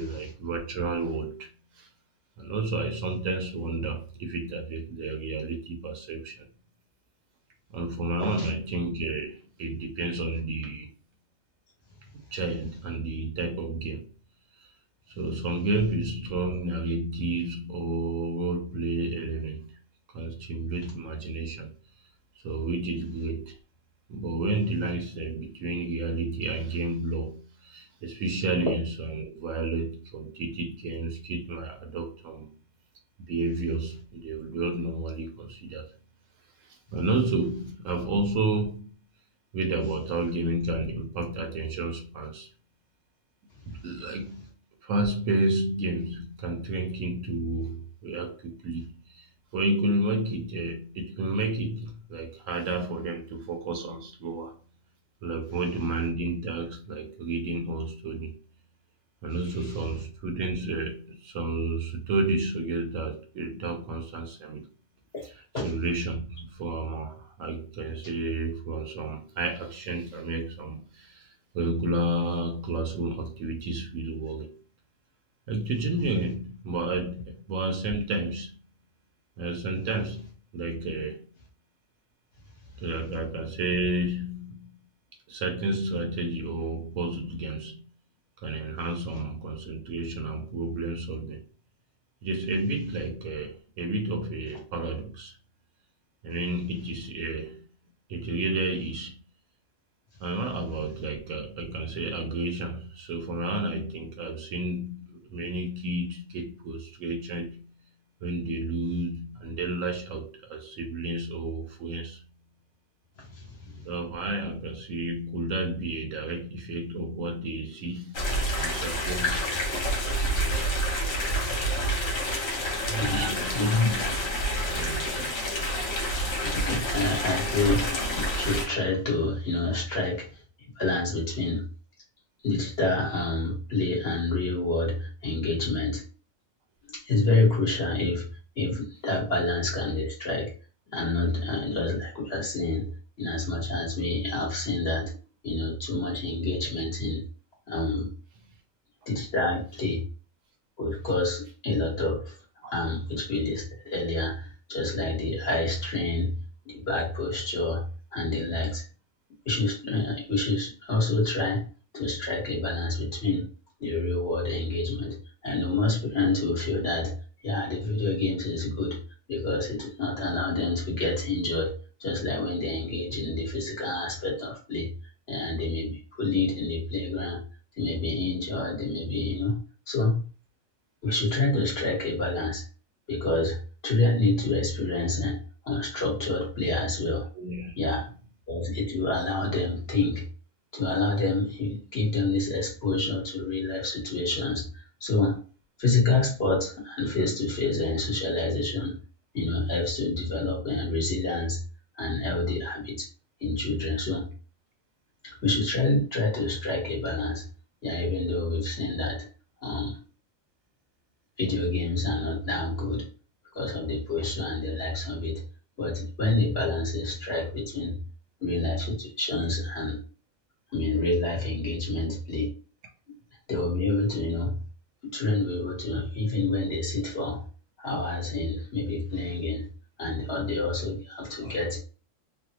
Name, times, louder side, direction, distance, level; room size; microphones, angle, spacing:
voice 1, 0.0-1.5 1.8-1.9 2.4-6.5 7.7-10.9 12.3-14.1 15.2-19.8 20.1-21.7 22.4-23.6 24.1-32.5 33.3-35.9 36.9-38.9 39.5-42.5 43.7-44.4 44.8-54.6 55.2-58.3 59.2-64.7 65.6-74.5 75.5-78.6 79.4-81.2 82.8-84.8 85.3-87.8 88.4-91.4 92.2-95.4 96.2-97.6 98.1-99.2 100.2-107.7 108.2-112.2 113.9-118.3 118.6-119.8 122.9-124.2 124.8-125.4 126.5-126.7 129.6-129.7 152.6-152.8 187.4-187.7, right 2 dB, 75° right, 1.0 m, -31 dB
voice 2, 113.3-113.8 123.0-123.9 126.4-130.3 130.8-131.7 132.4-136.0 136.9-138.3 138.6-140.5 140.9-142.8 143.2-145.1 145.4-147.2 147.7-148.1 149.1-150.0 150.8-152.4 152.7-156.3 156.6-157.8 158.1-158.8 159.4-161.6 161.9-163.5 163.8-165.2 165.4-167.1 167.4-169.0 169.3-171.7 172.0-174.9 175.3-177.4 177.8-180.2 181.0-182.6 183.1-187.3 187.8-188.1 188.5-190.3 190.7-195.4 195.8-198.9 199.3-201.6 202.0-203.1 203.4-204.3 205.2-207.4 207.8-209.3 209.6-210.0 211.4-213.1 213.5-215.4 215.8-218.0 218.4-220.0 220.7-222.5 223.5-224.6 225.0-227.4 227.8-229.6 230.0-231.8, left 2 dB, 50° left, 1.4 m, -28 dB
sound 1, 118.1-128.7, equal, 90° left, 1.3 m, -28 dB
3.3 x 2.0 x 2.9 m
omnidirectional pair, 1.4 m